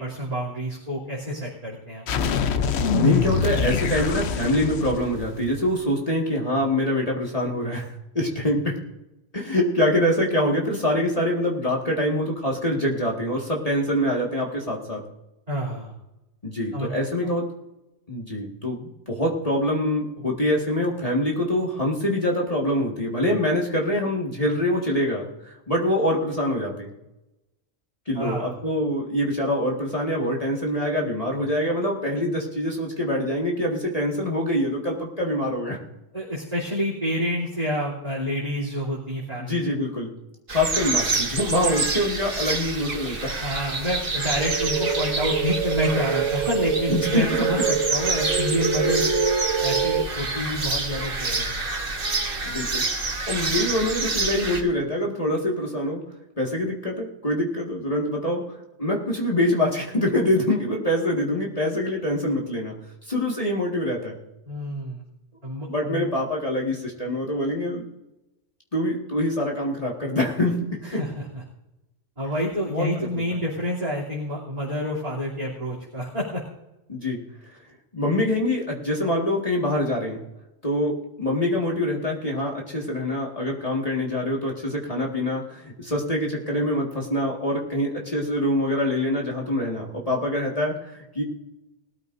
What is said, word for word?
Personal boundaries को कैसे set करते हैं आप? नहीं, क्या होता है ऐसे टाइम में ना फैमिली में प्रॉब्लम हो जाती है। जैसे वो सोचते हैं कि हाँ, अब मेरा बेटा परेशान हो रहा है इस टाइम पे कि आखिर ऐसा क्या हो गया? फिर सारे के सारे मतलब रात का टाइम हो तो खासकर जग जाते हैं और सब टेंशन में आ जाते हैं आपके साथ-साथ। हाँ, जी, तो समझ ऐसे में सकता क्या हूँ। होत जी, तो बहुत प्रॉब्लम होती है ऐसे में और फैमिली को तो हमसे भी ज़्यादा प्रॉब्लम होती है। भले हम मैनेज कर रहे हैं, हम झेल रहे हैं वो चलेगा, बट वो और परेशान हो जाते हैं कि लो अब हाँ, तो ये बेचारा और परेशान है, अब और टेंशन में आ गया, बीमार हो जाएगा। मतलब पहली दस चीज़ें सोच के बैठ जाएँगे कि अब इसे टेंशन हो गई है तो कल पक्का बीमार होगा। अ, स्पेशली पेरेंट्स या अ, लेडीज़ जो होती हैं जी, फैमिली जी, में। बिल्कुल। खासकर माँ, जो माँ होती है उनका अलग ही इमोशन होता है। हाँ, मैं डायरेक्ट उनको पॉइंट आउट नहीं करना चाह रहा था लेकिन मैं समझ सकता हूँ एज़ अ इंडियन मदर ऐसी होती ही बहुत ज़्यादा पेरेंट्स। बिल्कुल। और मेरी मम्मी को तो सीधा एक मोटिव रहता है, अगर थोड़ा-सा परेशान हो, पैसे की दिक्कत है, कोई दिक्कत हो तुरंत बताओ, मैं कुछ भी बेच-बाच के तुम्हें दे दूँगी, मैं पैसे दे दूँगी, पैसे के लिए टेंशन मत लेना। शुरू से यही मोटिव रहता है। हुँ, म बट मेरे म पापा का अलग ही सिस्टम है, वो तो बोलेंगे तू ही तू ही सारा काम खराब करता है। हाँ, वही तो बहुत यही तो दिक्कत होता मेन है। डिफरेंस है आई थिंक म मदर और फादर के अप्रोच का। जी। मम्मी कहेंगी अ, जैसे मान लो कहीं बाहर जा रहे हैं, तो मम्मी का मोटिव रहता है कि हाँ, अच्छे से रहना, अगर काम करने जा रहे हो तो अच्छे से खाना-पीना, सस्ते के चक्कर में मत फँसना और कहीं अच्छे से रूम वगैरह ले लेना जहाँ तुम रहना। और पापा का रहता है कि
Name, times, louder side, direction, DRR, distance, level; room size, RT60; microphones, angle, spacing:
voice 1, 0.0-2.0 15.5-15.9 16.7-16.9 28.1-28.5 36.1-39.7 43.2-49.0 49.6-51.6 64.5-65.0 65.4-66.1 70.8-71.4 72.2-76.4, equal, 30° right, -8 dB, 3.2 m, -28 dB
sound 1, 2.1-5.8, left 6 dB, 60° left, 1.0 m, -25 dB
voice 2, 2.9-8.8 9.3-15.0 16.4-17.5 18.1-26.9 28.1-35.8 39.4-40.1 40.5-43.3 46.9-47.3 52.4-52.8 53.3-56.0 56.4-58.5 58.8-62.7 63.0-64.2 65.6-67.8 68.7-71.0 72.7-73.4 76.9-77.2 77.9-80.2 80.6-91.2, left 1 dB, 30° left, -3 dB, 2.0 m, -25 dB
sound 2, 40.5-54.6, right 3 dB, 45° right, 1.5 m, -28 dB
sound 3, 44.4-50.0, right 6 dB, 85° right, 1.2 m, -25 dB
20.0 x 13.5 x 2.6 m, 0.95 s
omnidirectional pair, 1.3 m